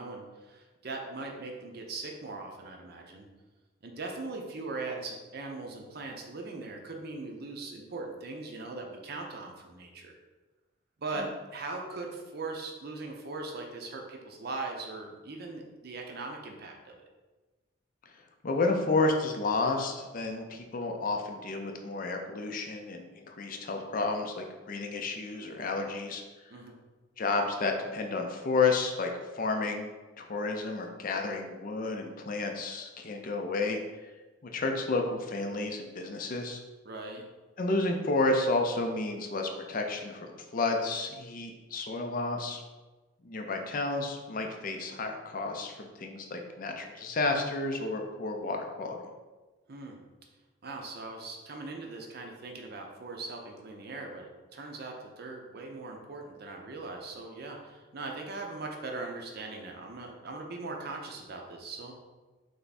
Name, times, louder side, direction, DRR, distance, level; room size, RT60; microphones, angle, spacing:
voice 1, 0.0-3.3 3.8-10.1 11.0-17.0 26.5-26.7 36.8-37.3 49.7-50.0 50.6-61.9, right 3 dB, 50° right, 2 dB, 0.6 m, -40 dB
voice 2, 18.4-26.2 27.2-29.1 29.4-29.9 30.2-33.8 34.5-36.6 37.6-42.6 43.2-49.0, left 3 dB, 45° left, 3 dB, 0.5 m, -31 dB
3.5 x 3.4 x 4.1 m, 1.2 s
head